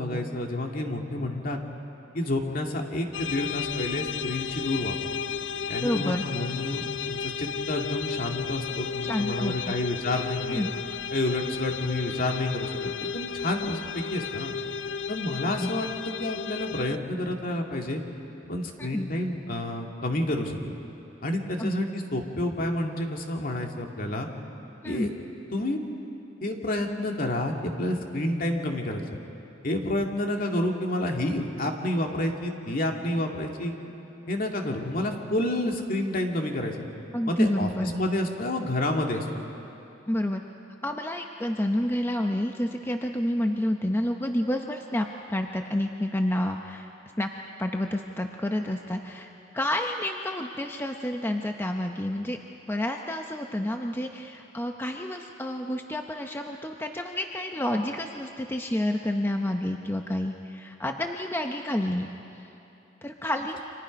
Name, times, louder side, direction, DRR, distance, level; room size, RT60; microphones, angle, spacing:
voice 1, 0.0-1.6 2.1-5.0 5.7-10.7 11.1-12.7 13.0-14.5 15.1-18.0 18.4-20.6 21.2-24.3 24.8-25.1 25.5-25.8 26.4-29.0 29.6-33.7 34.3-36.8 37.3-39.3, left 1 dB, 50° left, 2 dB, 2.2 m, -29 dB
sound 1, 3.1-17.0, left 6 dB, 75° left, 0.5 m, -34 dB
voice 2, 5.8-6.2 9.0-9.8 10.5-10.7 15.6-15.7 18.8-19.1 21.6-21.8 24.8-25.1 37.1-37.9 40.1-40.4 40.8-46.9 47.2-47.3 47.6-52.4 52.7-62.1 63.0-63.6, left 1 dB, 10° left, 3 dB, 0.8 m, -29 dB
29.5 x 25.5 x 5.3 m, 2.9 s
head